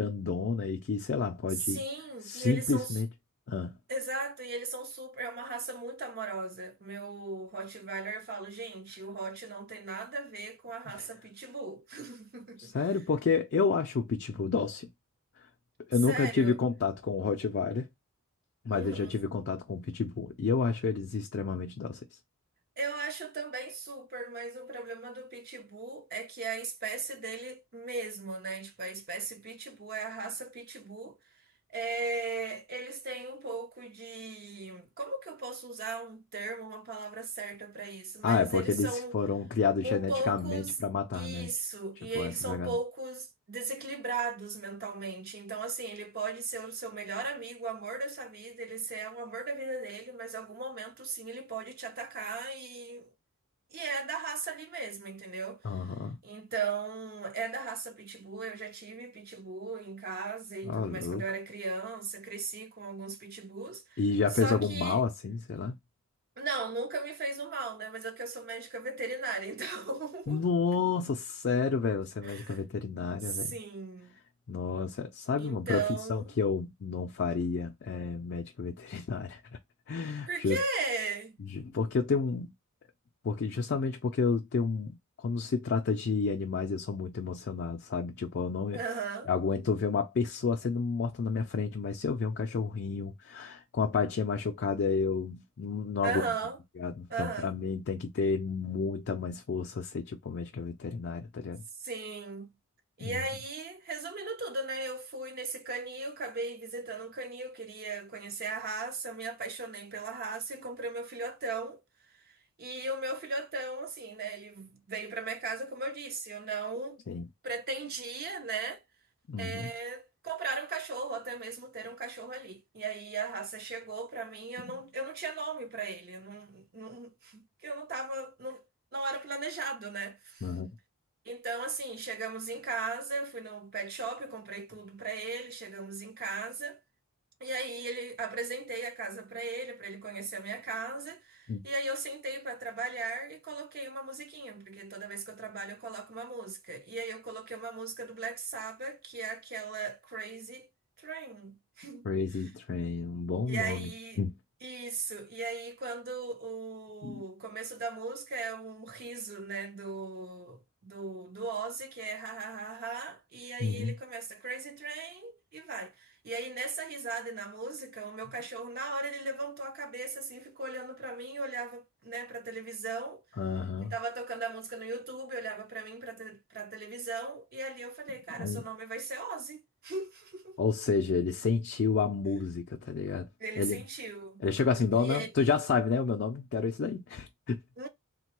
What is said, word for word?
grandona e que, sei lá, pode Sim, e eles são. simplesmente. Ah, Exato, e eles são super. É uma raça muito amorosa. Meu Rottweiler, eu falo, gente, o Hot não tem nada a ver com a raça Pitbull. sério? Porque eu acho o Pitbull dócil. Eu nunca tive Sério. contato com o Rottweiler, mas eu já Uhum. tive contato com o Pitbull. E eu acho eles extremamente dóceis. Eu acho também super, mas o problema do Pitbull é que é a espécie dele mesmo, né? Tipo, a espécie Pitbull é a raça Pitbull. É, eles têm um pouco de. Como que eu posso usar um termo, uma palavra certa para isso? Ah, é Mas porque eles eles são foram criados um geneticamente pra poucos. matar, né? Isso, e Tipo, eles essa são pegada. poucos desequilibrados mentalmente. Então, assim, ele pode ser o seu melhor amigo, o amor da sua vida, ele ser o amor da vida dele, mas em algum momento, sim, ele pode te atacar e. E é da raça ali mesmo, entendeu? Aham. Então, é da raça Pitbull. Eu já tive Pitbull em casa e Ah, tudo mais quando eu louco. era criança. Cresci com alguns Pitbulls. E já fez Só algum mal, que, assim, sei lá? não, nunca me fez o mal, né? Mas é que eu sou médica veterinária, então. Nossa, sério, velho, você é médica veterinária, velho. Sim. Nossa, sabe uma profissão Então. que eu não faria? É médica veterinária. Por Just- quê? ju- porque eu tenho um. Porque, justamente porque eu tenho um. Quando se trata de animais, eu sou muito emocionado, sabe? Tipo, eu não Aham. aguento ver uma pessoa sendo morta na minha frente, mas se eu ver um cachorrinho com a patinha machucada, eu não não aguento, tá Aham. ligado? Então, pra Aham. mim, tem que ter muita mais força ser, tipo, médica veterinária, tá ligado? Sim. E Uhum. aí, resumindo tudo, né? Eu fui nesse canil, acabei visitando um canil, queria conhecer a raça, me apaixonei pela raça e comprei meu filhotão. E o meu filhotão, assim, né? Ele veio para minha casa, como eu disse, eu não Sim. pretendia, né? Uhum. é, comprar um cachorro, ou até mesmo ter um cachorro ali. E aí a raça chegou para mim, eu não, eu não tinha nome para ele, eu não, não, eu não tava, não, não era planejado, né? Uhum. Então, assim, chegamos em casa, eu fui no pet shop, eu comprei tudo para ele, chegamos em casa. E aí ele apresentei a casa para ele, para ele conhecer a minha casa. E aí eu sentei para trabalhar e coloquei uma musiquinha, porque toda vez que eu trabalho eu coloco uma música. E aí eu coloquei uma música do Black Sabbath, que é aquela Crazy Train. Crazy Train, um bom E nome. aí isso, e aí quando o começo da música é um riso, né, do do, do Ozzy, que é ha ha ha ha, e aí ele Uhum. começa Crazy Train e vai. E aí nessa risada e na música, o meu cachorro na hora ele levantou a cabeça assim, ficou olhando pra mim, olhava, né, para televisão, e Aham. tava tocando a música no YouTube, olhava pra mim, pra, te, pra televisão, e ali eu falei, cara, seu Aí. nome vai ser Ozzy. Ou seja, ele sentiu a música, tá ligado? Ele Ele, sentiu. ele chegou assim, dona, tu E já sabe, né, o meu nome? Quero isso daí.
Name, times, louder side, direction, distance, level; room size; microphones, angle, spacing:
voice 1, 0.0-1.8 2.3-3.1 3.5-3.8 10.9-11.1 12.6-14.9 15.9-17.9 18.7-22.0 38.2-41.5 42.1-42.8 55.6-56.2 60.7-61.2 64.0-65.7 70.3-73.6 74.5-79.4 79.9-80.6 81.5-82.5 83.2-88.8 89.3-96.2 96.8-101.6 103.0-103.3 117.1-117.2 119.3-119.7 124.7-124.8 130.4-130.7 141.5-141.6 152.0-153.9 154.2-154.3 157.0-157.2 163.6-163.9 173.4-173.9 178.4-178.6 180.6-183.3 183.6-183.8 184.4-187.6, left 5 dB, 50° left, 0.4 m, -30 dB
voice 2, 1.6-3.0 3.9-12.7 16.1-16.6 18.7-19.1 22.8-31.2 31.7-39.2 39.8-40.7 41.1-53.1 53.7-55.8 56.2-64.0 64.4-65.0 66.4-70.4 72.2-72.6 73.3-74.2 75.4-76.4 80.3-81.3 88.7-89.3 96.0-96.6 97.1-97.5 101.8-102.5 103.0-111.8 112.2-117.0 117.4-118.8 119.4-128.6 128.9-130.5 131.3-136.8 137.4-150.7 151.0-152.1 152.3-152.4 153.5-154.2 154.6-173.2 173.8-180.6 183.4-184.4 184.9-185.5 187.8-187.9, right 3 dB, 45° right, 0.6 m, -37 dB
3.5 x 2.2 x 2.9 m
head